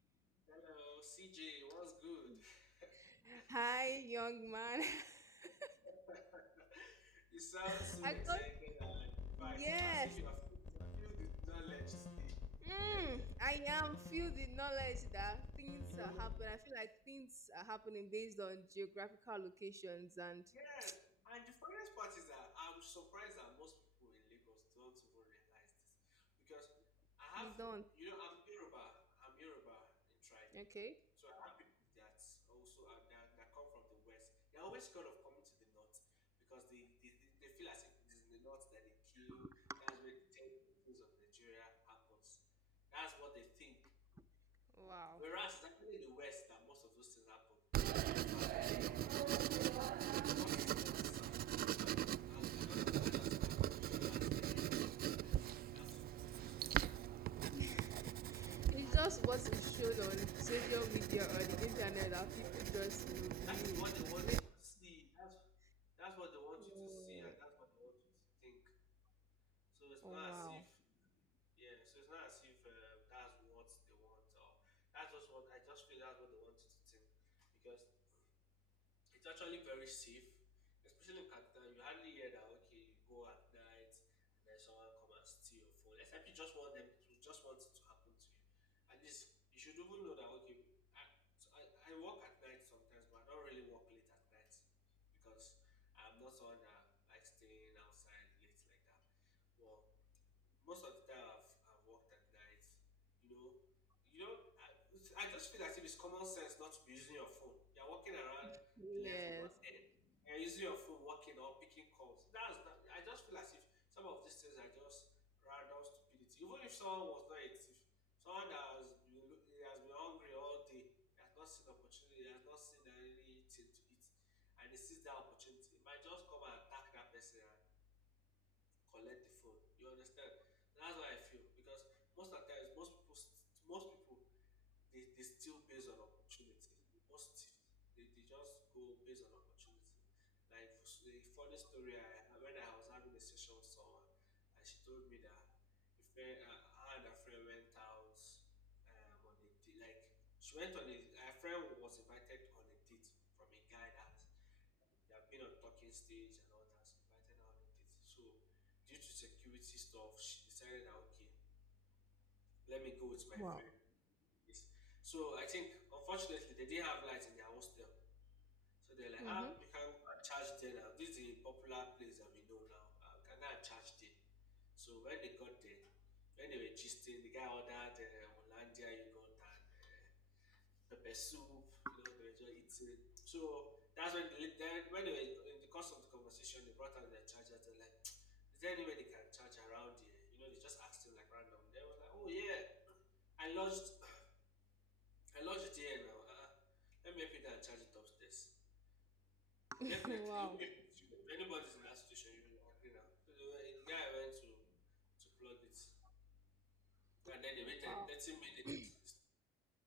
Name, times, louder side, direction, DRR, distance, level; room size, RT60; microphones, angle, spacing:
voice 1, 0.5-2.9 3.3-3.5 5.8-9.1 9.4-10.4 10.7-12.4 12.9-13.3 16.0-16.2 20.5-20.9 21.3-23.7 24.0-25.6 26.5-26.7 27.2-27.5 28.0-28.9 29.2-29.9 30.2-30.5 31.2-31.5 32.0-34.2 34.5-35.3 35.7-35.9 36.5-37.1 37.4-38.8 39.2-39.5 39.8-40.5 40.9-41.1 41.3-42.0 42.9-43.8 45.2-47.4 48.1-49.3 50.3-54.7 55.2-55.3 55.7-57.0 58.8-59.0 63.5-65.3 66.0-67.5 67.8-67.9 68.4-68.5 69.8-70.6 71.6-74.5 74.9-76.5 76.9-77.0 77.6-77.8 79.2-80.2 81.0-83.9 84.5-86.9 87.2-87.6 87.9-88.0 88.9-89.3 89.5-90.6 90.9-91.1 91.5-94.4 95.2-95.5 96.0-96.8 97.1-98.3 98.9-99.0 99.6-99.8 100.7-101.4 101.7-102.0 102.3-102.6 103.2-103.5 104.1-108.5 109.0-109.8 110.2-113.6 114.0-115.0 115.4-115.9 116.3-117.5 118.2-120.8 121.2-123.7 124.6-125.6 125.9-127.6 128.9-130.3 130.8-131.8 132.2-133.3 133.7-134.2 134.9-136.1 136.4-136.5 137.1-137.5 138.0-139.3 140.5-144.0 144.6-145.4 146.2-148.4 148.9-149.3 149.7-149.9 150.4-152.6 152.9-153.0 153.7-154.1 155.1-156.6 157.1-157.5 158.0-158.3 158.9-161.3 162.7-163.7 164.5-164.6 165.0-167.9 168.9-174.1 174.8-175.8 176.4-180.0 180.9-181.6 182.0-183.0 183.3-183.7 184.0-188.1 188.6-193.0 193.4-194.2 195.3-196.5 197.0-198.5 199.9-200.7 201.1-204.6 205.2-205.9 207.3-209.2, left 2 dB, 75° left, 1 dB, 3.6 m, -54 dB
voice 2, 2.9-5.8 7.6-8.4 9.4-10.1 12.6-20.4 20.8-20.9 27.4-27.8 30.5-31.0 39.2-39.8 44.8-45.2 57.5-63.8 64.2-64.4 66.7-67.4 70.0-70.6 108.8-109.5 163.4-163.6 169.2-169.5 181.9-182.0 199.7-200.6 207.8-208.1 208.7-208.9, right 2 dB, 15° right, 14 dB, 0.7 m, -46 dB
sound 1, 7.6-16.5, left 4 dB, 35° left, 1.9 m, -49 dB
Writing, 47.7-64.4, right 12 dB, 50° right, 0.4 m, -41 dB
11.5 x 10.5 x 7.2 m, 0.65 s
supercardioid pair, 75°, 21 cm